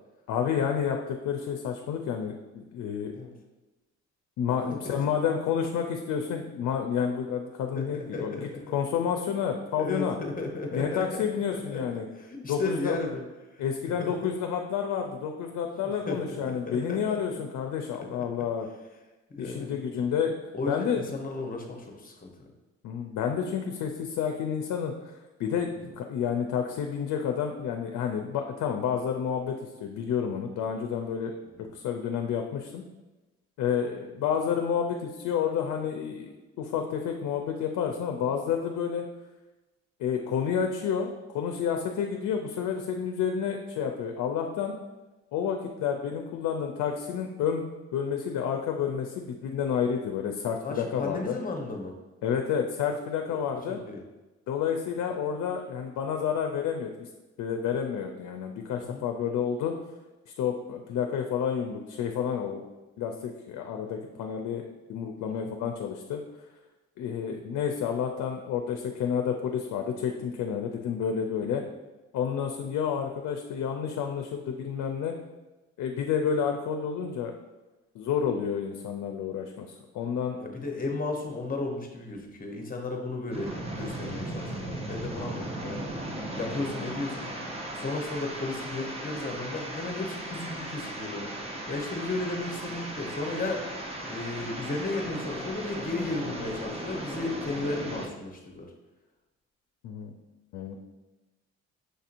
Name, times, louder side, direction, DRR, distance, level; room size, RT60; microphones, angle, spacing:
voice 1, 0.3-3.1 4.4-10.2 10.7-12.1 12.5-13.0 13.6-18.7 19.4-20.3 20.7-21.0 22.8-25.1 25.4-32.8 33.6-39.0 40.0-44.7 45.3-51.4 52.2-53.8 54.5-57.1 57.4-59.7 60.4-62.6 63.0-64.6 64.9-66.2 67.0-71.6 72.1-75.1 75.8-77.3 77.9-79.7 79.9-80.4 99.8-100.1 100.5-100.8, left 7 dB, 75° left, 4 dB, 0.5 m, -30 dB
voice 2, 7.7-8.6 9.8-13.2 13.5-13.6 14.0-14.1 15.8-17.2 19.3-20.0 20.5-22.3 31.6-31.7 50.6-51.9 53.3-53.4 53.7-54.0 58.7-59.0 65.3-65.5 71.4-71.5 80.4-85.9 86.3-87.3 87.8-91.3 91.7-93.6 94.0-98.7, left 2 dB, 30° left, 2 dB, 0.8 m, -34 dB
sound 1, 83.3-98.1, right 1 dB, 20° right, 0.7 m, -37 dB
6.4 x 2.7 x 2.5 m, 1.1 s
cardioid pair, 90°, 30 cm